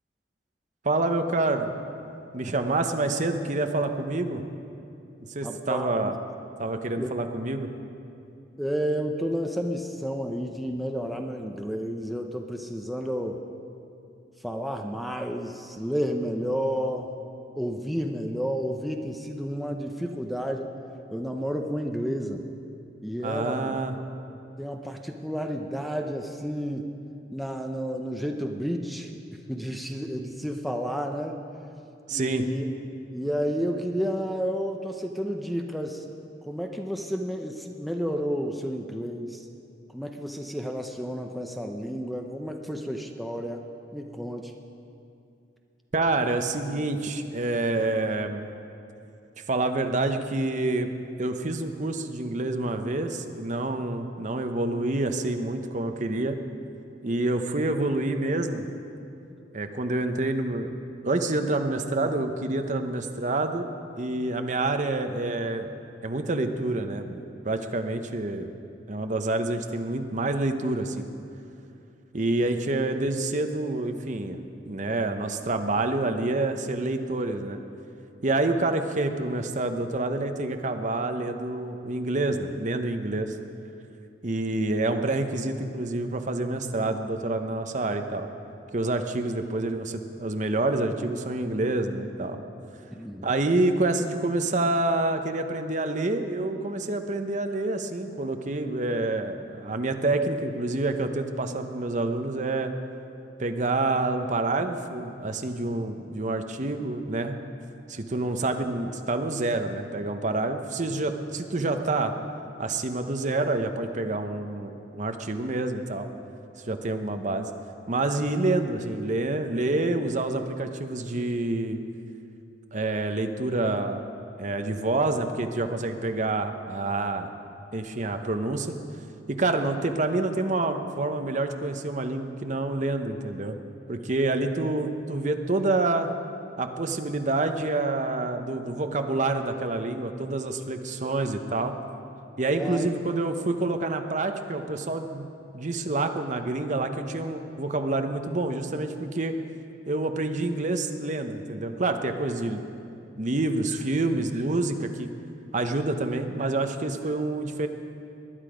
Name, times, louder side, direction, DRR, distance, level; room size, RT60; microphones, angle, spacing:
voice 1, 0.8-1.7 2.3-4.4 5.3-6.2 6.6-7.7 23.2-23.9 32.1-32.5 45.9-48.4 49.5-50.9 51.2-56.4 57.0-58.6 59.5-63.7 64.0-65.7 66.0-68.5 68.9-71.1 72.1-74.4 74.7-77.6 78.2-83.3 84.2-88.3 88.7-92.4 93.2-102.7 103.4-107.4 107.9-112.2 112.6-116.1 116.7-117.5 117.9-121.8 122.7-124.0 124.4-127.3 127.7-128.8 129.3-133.6 133.9-136.1 136.6-141.7 142.4-145.3 145.5-149.4 149.9-152.6 153.2-155.1 155.5-157.7, right 2 dB, 40° right, 7 dB, 0.9 m, -27 dB
voice 2, 5.4-6.1 7.0-7.1 8.6-13.4 14.4-17.1 17.5-20.7 21.1-22.4 23.0-23.8 24.6-26.9 27.3-29.2 29.5-31.4 32.1-32.7 33.1-36.0 36.5-39.4 39.9-43.7 43.9-44.5 92.9-93.3 142.5-142.9, equal, ahead, 2 dB, 0.7 m, -31 dB
20.0 x 10.5 x 5.0 m, 2.6 s
head